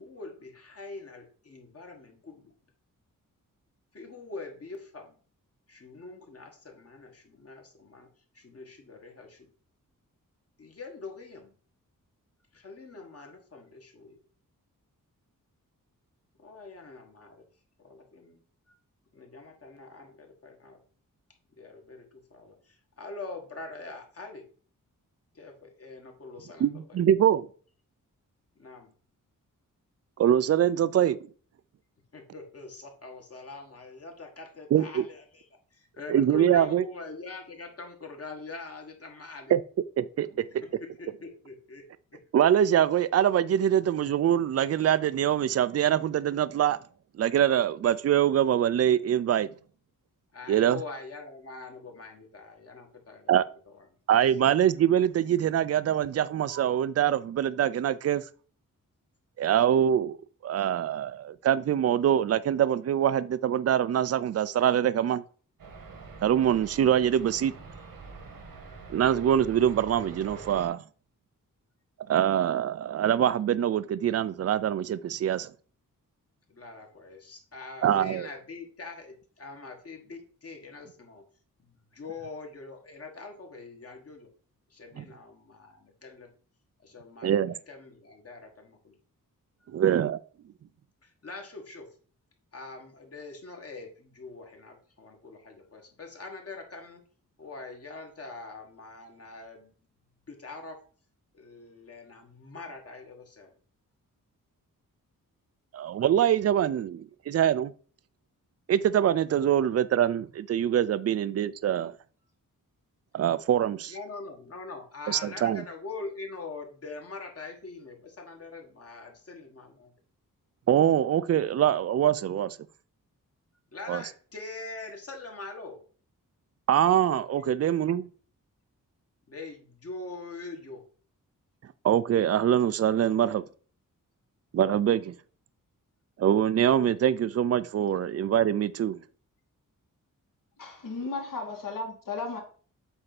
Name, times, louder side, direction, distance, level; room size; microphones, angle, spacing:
voice 1, 0.0-2.5 3.9-5.1 5.7-8.1 8.3-9.5 10.6-11.5 12.5-14.2 16.4-17.4 17.8-18.4 19.1-20.8 21.6-22.0 22.3-24.5 25.3-27.1 28.6-28.9 32.1-35.4 35.7-39.5 40.8-41.8 42.1-42.2 50.3-53.4 76.5-81.2 81.6-84.3 84.7-86.3 86.8-88.9 91.0-91.9 92.5-97.0 97.4-99.7 100.3-100.8 101.3-103.5 113.9-119.9 123.7-125.8 129.3-130.8, left 3 dB, 45° left, 1.5 m, -43 dB
voice 2, 26.6-27.5 30.2-31.3 34.7-35.0 36.1-36.8 39.5-39.6 40.0-40.3 42.3-46.8 47.2-49.5 50.5-50.8 53.3-53.4 54.1-58.2 59.4-60.2 60.4-65.2 66.2-67.5 68.9-70.8 72.1-75.5 77.8-78.3 85.0-85.1 87.2-87.5 89.7-90.2 105.7-107.7 108.7-111.9 113.1-113.9 115.1-115.6 120.7-122.6 123.9-124.0 126.7-128.1 131.8-133.4 134.5-135.1 136.2-139.0, right 10 dB, 50° right, 0.4 m, -24 dB
sound 1, 65.6-70.7, right 4 dB, 85° right, 1.5 m, -45 dB
voice 3, 140.6-142.4, left 3 dB, 70° left, 1.9 m, -34 dB
7.8 x 2.7 x 5.8 m
wide cardioid pair, 120°, 34 cm